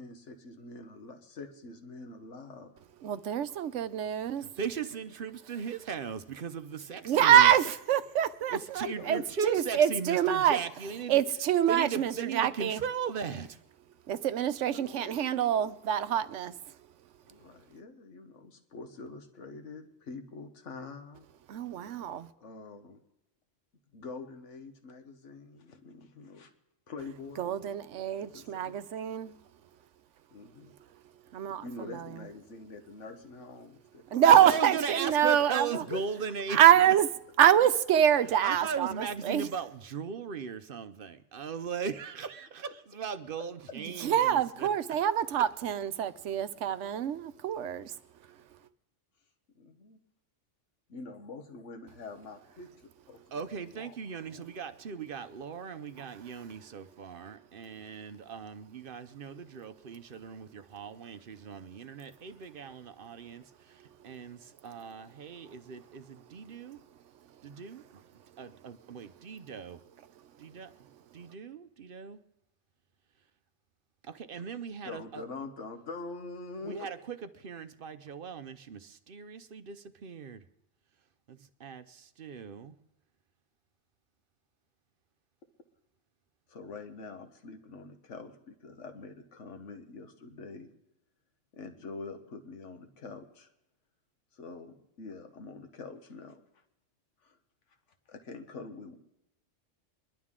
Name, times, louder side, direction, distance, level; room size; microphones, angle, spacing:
voice 1, 0.0-2.7 8.8-9.2 14.6-15.5 17.3-21.2 22.4-23.0 23.9-26.5 26.9-27.5 28.2-28.7 30.3-30.7 31.6-34.6 34.9-35.0 35.8-36.0 49.6-50.0 50.9-52.7 53.4-54.0 54.3-54.4 74.8-76.9 86.5-90.7 91.5-93.5 94.3-96.4 97.2-97.4 98.1-99.0, left 3 dB, 75° left, 1.6 m, -45 dB
voice 2, 3.0-4.5 7.1-10.6 11.1-12.8 14.1-16.5 21.5-22.3 27.4-29.3 31.3-32.1 34.1-35.7 36.5-37.1 37.4-39.5 44.0-47.9, right 10 dB, 80° right, 1.0 m, -25 dB
voice 3, 4.4-7.5 8.5-11.2 11.7-13.6 34.2-36.6 36.9-37.0 38.2-44.7 45.0-45.1 53.3-66.8 67.4-68.0 68.4-69.8 70.4-70.7 71.1-72.2 74.1-75.2 76.6-80.4 81.3-82.8, right 6 dB, 55° right, 0.8 m, -38 dB
23.0 x 11.5 x 3.7 m
omnidirectional pair, 1.2 m